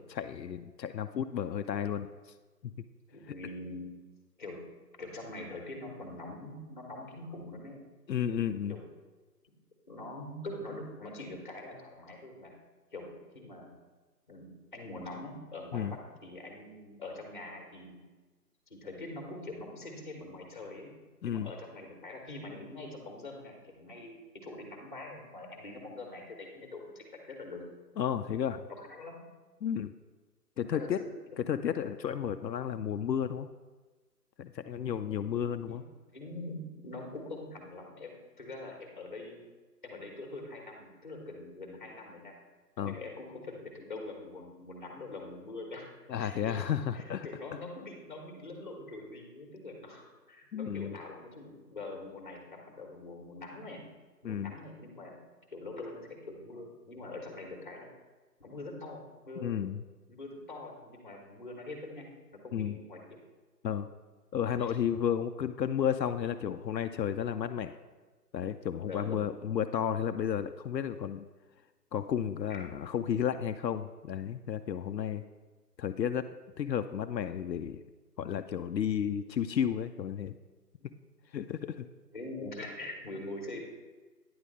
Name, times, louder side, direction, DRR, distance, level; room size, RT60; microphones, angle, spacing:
voice 1, 0.0-2.1 8.1-8.8 15.7-16.0 21.2-21.5 28.0-28.6 29.6-29.9 30.6-31.0 31.4-33.5 34.4-35.8 42.8-42.9 46.1-47.3 50.5-51.0 54.2-54.5 59.4-59.8 62.5-62.8 63.6-63.9 64.3-67.7 68.3-71.3 71.9-75.2 75.8-76.2 76.6-77.8 78.2-80.3 81.3-81.9, left 8 dB, 85° left, 9 dB, 0.6 m, -32 dB
voice 2, 3.1-3.9 4.4-4.6 5.0-7.8 8.7-8.9 9.9-12.5 12.9-13.8 14.3-18.0 18.7-20.9 21.2-27.6 28.7-29.2 30.6-31.4 35.0-35.3 35.8-39.4 39.8-42.3 42.8-45.9 46.2-53.8 54.2-55.2 55.5-57.9 58.4-59.7 60.1-62.1 62.4-63.0 64.6-64.8 68.9-69.2 72.5-72.6 80.8-80.9 82.1-83.6, left 2 dB, 30° left, 1 dB, 1.3 m, -44 dB
9.5 x 3.4 x 5.3 m, 1.3 s
figure-of-eight pair, 165°, 49 cm